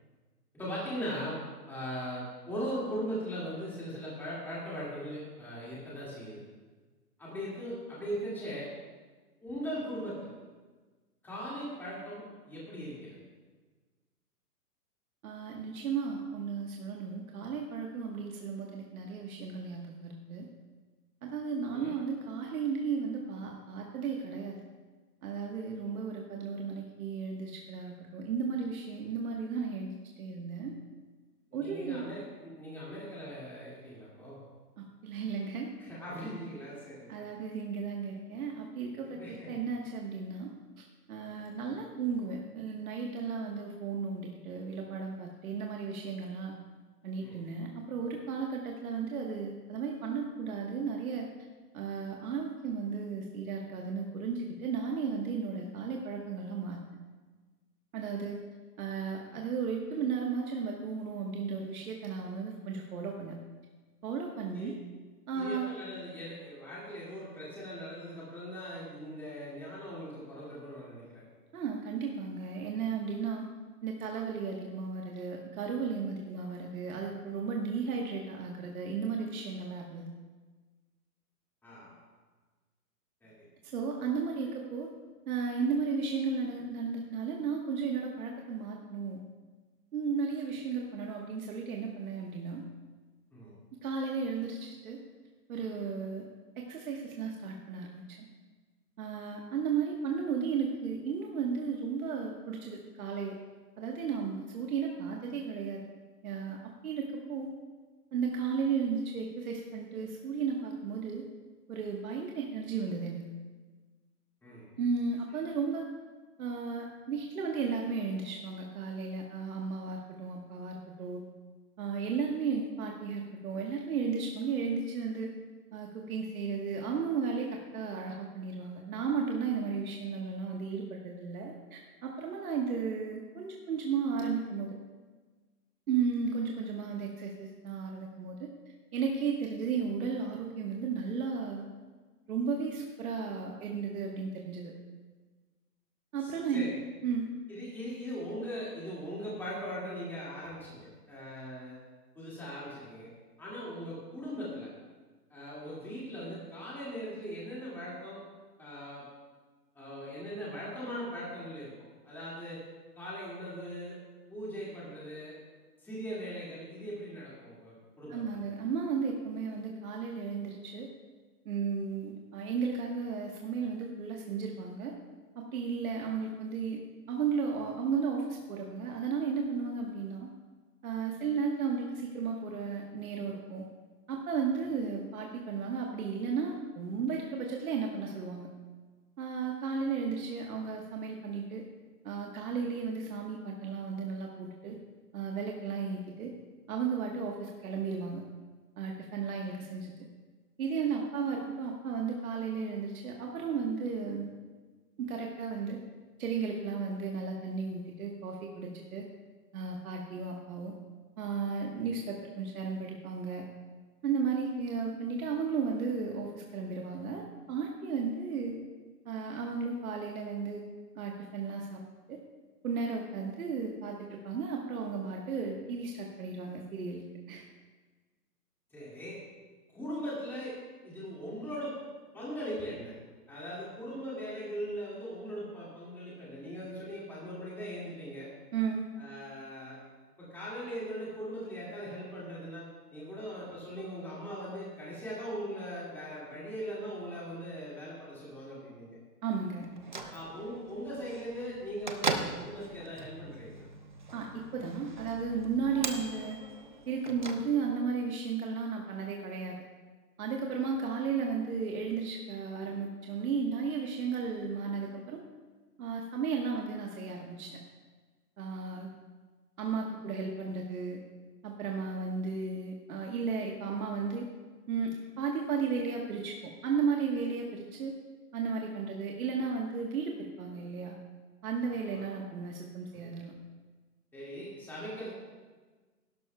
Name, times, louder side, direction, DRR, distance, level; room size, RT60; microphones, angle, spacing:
voice 1, 0.5-1.4 1.7-6.4 7.2-8.7 9.4-10.3 11.2-13.2 21.7-21.9 31.5-34.4 35.8-37.3 39.0-39.5 41.2-41.4 47.2-47.4 64.5-64.7 65.3-71.2 76.4-76.5 81.6-82.0 83.2-83.3 93.3-93.5 114.4-114.6 146.2-146.8 147.5-151.8 152.2-153.1 153.4-154.7 155.3-158.2 158.6-159.0 159.7-161.7 162.0-162.6 163.0-164.0 164.3-165.4 165.8-168.2 228.7-229.2 229.7-230.6 230.8-231.7 232.1-232.9 233.3-238.3 239.0-239.8 240.2-242.6 242.9-249.0 250.1-253.6 281.7-282.1 282.9-283.1 284.1-285.1, equal, 5° left, -7 dB, 2.1 m, -40 dB
voice 2, 15.2-20.5 21.2-24.6 25.2-30.8 31.5-32.1 34.8-35.7 37.1-46.5 47.0-51.3 51.7-56.8 57.9-58.4 58.8-63.4 64.0-64.8 65.3-65.7 71.5-73.5 73.8-80.1 83.6-84.9 85.3-89.2 89.9-92.6 93.8-95.0 95.5-96.3 96.6-98.2 99.0-103.4 103.8-105.8 106.2-106.6 106.8-107.5 108.1-111.3 111.7-113.2 114.8-115.8 116.4-121.2 121.8-125.3 125.7-134.7 135.9-138.5 138.9-141.7 142.3-144.7 146.1-146.7 147.0-147.3 168.1-170.9 171.4-174.9 175.3-176.8 177.1-180.3 180.8-183.6 184.1-188.5 189.2-191.6 192.0-194.8 195.1-196.3 196.7-198.2 198.8-199.9 200.6-204.3 205.0-205.8 206.2-209.1 209.5-210.7 211.2-213.4 214.0-218.5 219.0-220.6 220.9-221.8 222.1-222.2 222.6-227.4 238.5-238.8 249.2-249.7 254.1-256.4 256.9-259.6 260.2-265.2 265.8-267.5 268.4-268.9 269.6-271.0 271.4-274.3 274.7-277.9 278.3-281.0 281.4-283.3, right 5 dB, 60° right, 0 dB, 1.4 m, -34 dB
Bell / Microwave oven, 249.6-257.9, right 3 dB, 35° right, 0.4 m, -40 dB
16.0 x 12.0 x 2.3 m, 1.3 s
hypercardioid pair, 160°, 48 cm